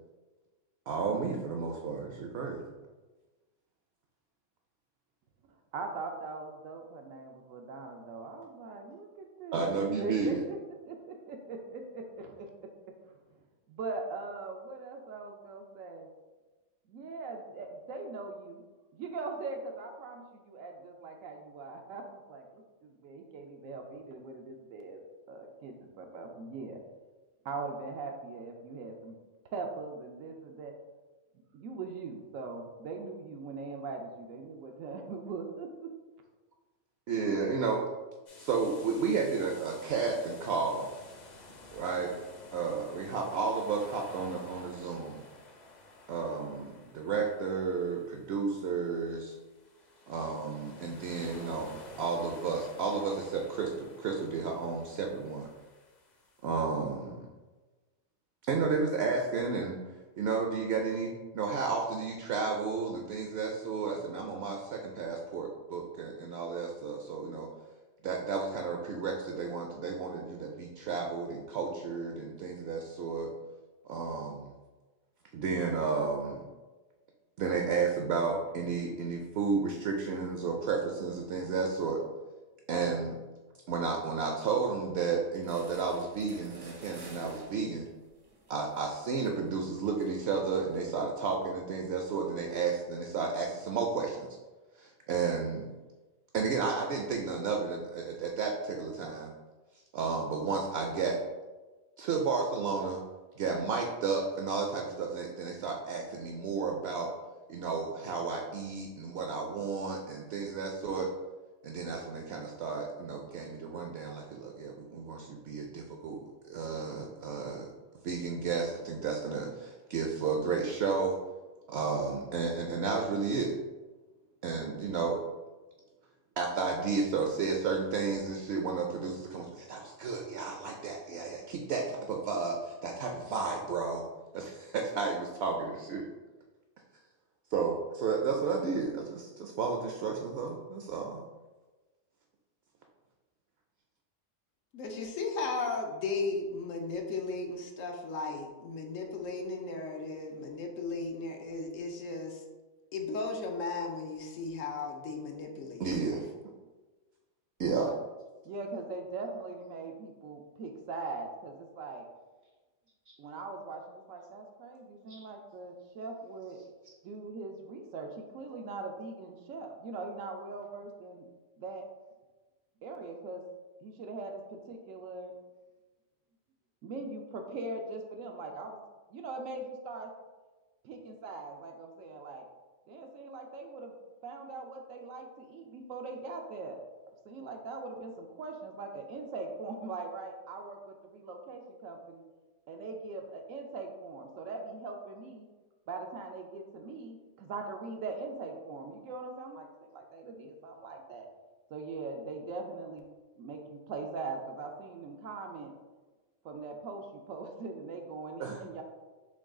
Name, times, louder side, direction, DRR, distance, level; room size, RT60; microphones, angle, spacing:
voice 1, 0.9-2.6 9.5-10.4 37.1-37.8 38.4-40.9 41.7-42.1 42.5-45.3 46.1-49.4 50.1-51.7 52.0-55.5 56.4-57.3 58.4-59.8 60.2-67.5 68.0-73.3 73.8-74.5 75.3-76.4 77.4-82.0 82.7-83.2 83.7-87.9 88.5-94.4 94.8-95.7 96.3-99.3 99.9-101.2 102.0-103.0 103.4-107.1 107.5-111.1 111.6-116.2 116.4-117.7 118.0-121.2 121.7-123.5 124.4-125.2 126.4-134.0 134.3-136.1 137.5-141.2 155.8-156.3 157.6-157.9 165.1-165.2 208.4-208.6, right 5 dB, 65° right, 2 dB, 0.7 m, -32 dB
voice 2, 5.7-10.6 10.9-12.5 13.3-13.4 13.7-16.1 16.9-18.6 18.9-22.0 22.3-25.0 25.3-26.8 27.4-29.2 29.5-30.7 31.5-35.9 158.4-162.1 163.2-166.6 167.0-171.3 171.6-171.8 172.8-173.4 173.8-175.3 176.8-178.8 179.1-180.1 180.8-182.5 182.9-183.9 184.2-186.8 187.3-192.2 192.7-195.5 195.9-201.3 201.7-203.0 203.4-205.7 206.4-208.8, right 3 dB, 85° right, 3 dB, 1.0 m, -41 dB
sound 1, 38.3-56.6, left 2 dB, 45° left, 0.6 m, -52 dB
Metal Door Opening, 85.3-90.8, right 2 dB, 30° right, 0.4 m, -53 dB
voice 3, 144.7-152.4 152.9-156.2, left 3 dB, 80° left, 3 dB, 1.0 m, -36 dB
6.0 x 2.3 x 3.6 m, 1.2 s
omnidirectional pair, 1.4 m